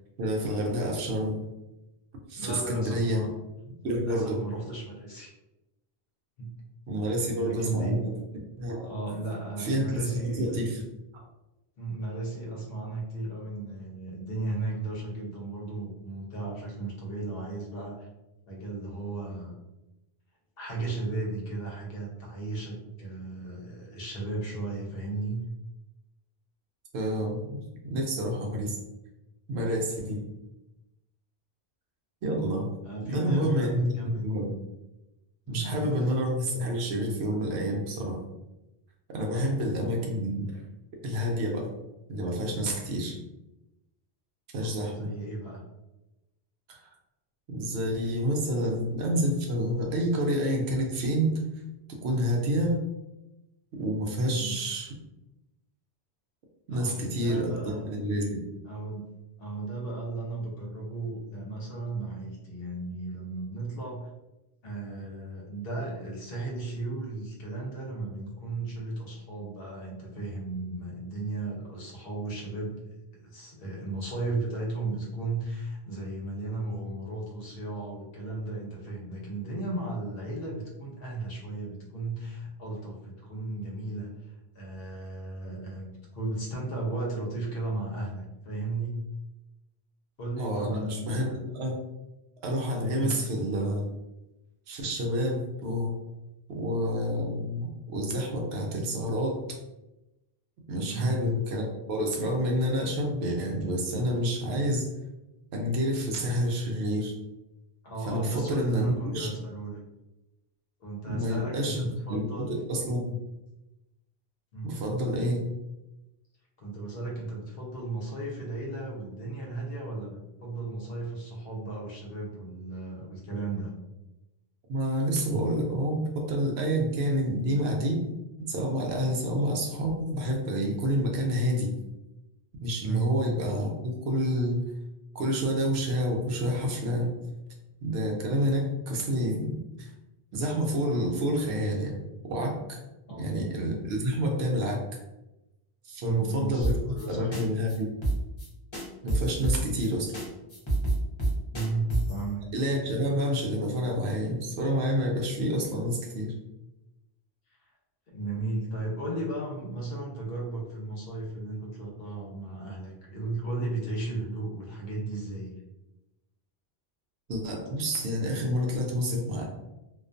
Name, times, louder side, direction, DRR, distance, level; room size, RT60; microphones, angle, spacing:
voice 1, 0.2-1.4 2.3-3.3 3.8-4.4 6.9-8.1 8.6-8.9 9.6-10.8 11.1-11.2 26.9-28.8 29.5-30.2 32.2-32.7 33.0-34.5 35.5-38.2 39.1-40.6 41.0-41.7 42.1-43.2 44.5-45.1 46.7-46.8 47.5-51.4 52.0-52.8 53.7-54.9 56.7-58.4 90.3-91.7 92.4-93.8 94.7-95.9 96.6-99.4 100.7-104.9 105.5-107.1 108.1-109.3 111.1-113.2 114.6-115.4 124.7-128.0 128.4-131.7 132.6-134.6 135.1-137.1 137.8-139.9 140.3-142.0 142.2-142.8 143.2-144.8 145.8-146.7 147.1-147.9 149.0-150.1 152.5-156.3 167.3-169.4, equal, 75° right, 1 dB, 0.8 m, -28 dB
voice 2, 2.4-3.3 4.1-5.3 6.4-6.5 7.0-8.0 8.9-10.6 11.8-18.1 18.5-19.6 20.6-25.4 32.8-34.3 35.5-35.9 39.4-39.6 44.6-45.6 54.1-54.6 56.7-57.9 58.7-59.1 59.4-64.1 64.6-72.8 73.1-84.1 84.5-89.0 90.2-91.4 93.0-93.2 100.9-101.3 107.8-109.8 110.8-112.6 114.5-115.0 116.6-123.7 125.3-125.4 132.8-133.1 143.1-143.6 146.0-147.4 151.5-152.4 158.1-165.5, right 2 dB, 65° left, -2 dB, 0.9 m, -35 dB
sound 1, 146.6-147.1 147.3-147.4 147.7-147.8 148.0-148.5 148.7-149.9 150.1-150.2 150.5-152.2, right 2 dB, 30° left, 0.7 m, -27 dB
2.4 x 2.2 x 2.5 m, 0.96 s
omnidirectional pair, 1.1 m